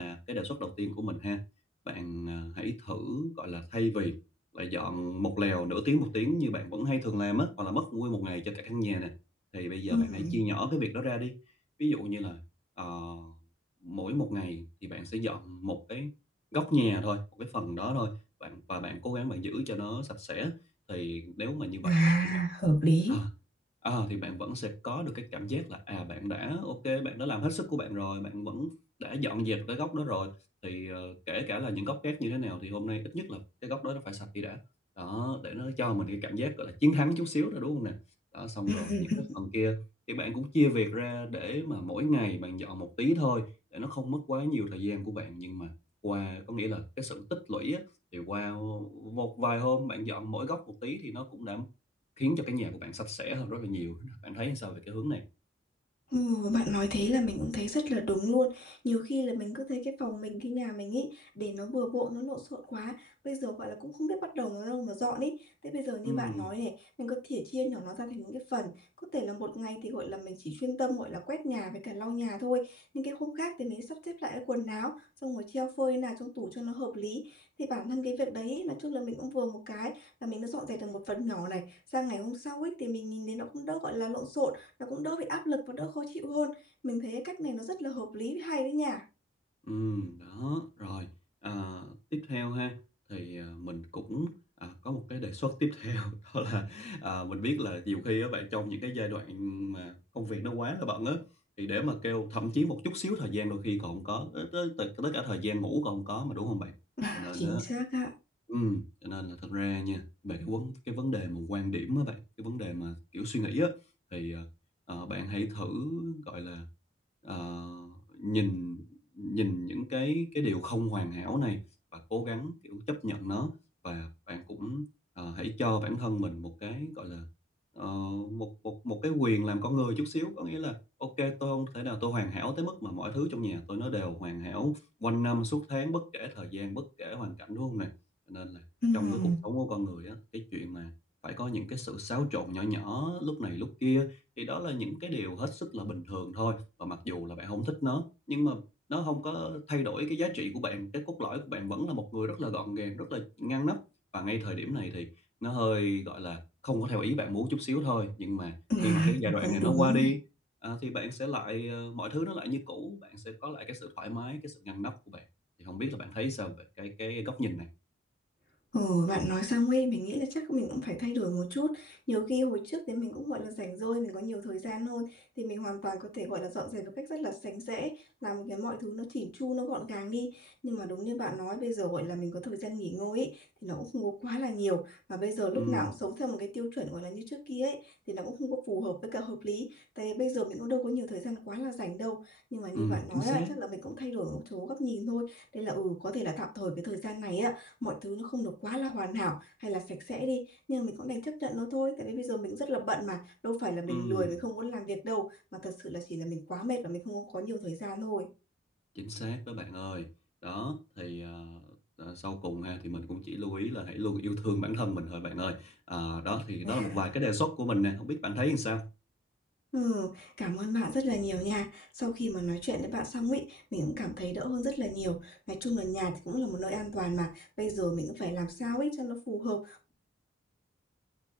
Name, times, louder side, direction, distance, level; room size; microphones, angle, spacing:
voice 1, 0.0-1.4 1.9-4.1 4.5-9.1 9.5-11.4 11.8-12.4 12.8-13.3 13.8-16.1 16.5-18.1 18.4-20.5 20.9-21.9 23.1-23.2 23.8-28.7 29.0-30.3 30.6-34.6 35.0-38.0 38.3-38.9 39.4-39.8 40.1-45.7 46.0-47.8 48.1-51.7 52.2-55.2 66.0-66.5 89.7-91.1 91.4-92.8 93.1-101.3 101.6-106.7 107.1-107.6 108.5-113.8 114.1-114.5 114.9-116.7 117.2-118.8 119.1-121.6 121.9-123.5 123.8-124.8 125.2-127.2 127.8-137.9 138.3-138.6 138.9-139.2 139.4-140.9 141.2-148.6 148.9-153.8 154.1-155.1 155.4-158.5 158.8-160.2 160.6-165.2 165.6-167.7 185.5-185.9 192.7-193.5 203.9-204.4 208.9-210.1 210.4-211.6 212.0-218.9, left 1 dB, 35° left, 1.2 m, -33 dB
voice 2, 9.9-10.4 21.8-23.2 38.7-39.3 56.1-65.3 65.6-66.7 67.0-68.8 69.1-74.9 75.2-86.5 86.8-89.0 107.0-108.1 138.8-139.4 158.7-160.1 168.7-208.3 216.6-217.0 219.7-229.9, equal, 50° left, 2.1 m, -33 dB
9.6 x 4.5 x 2.5 m
head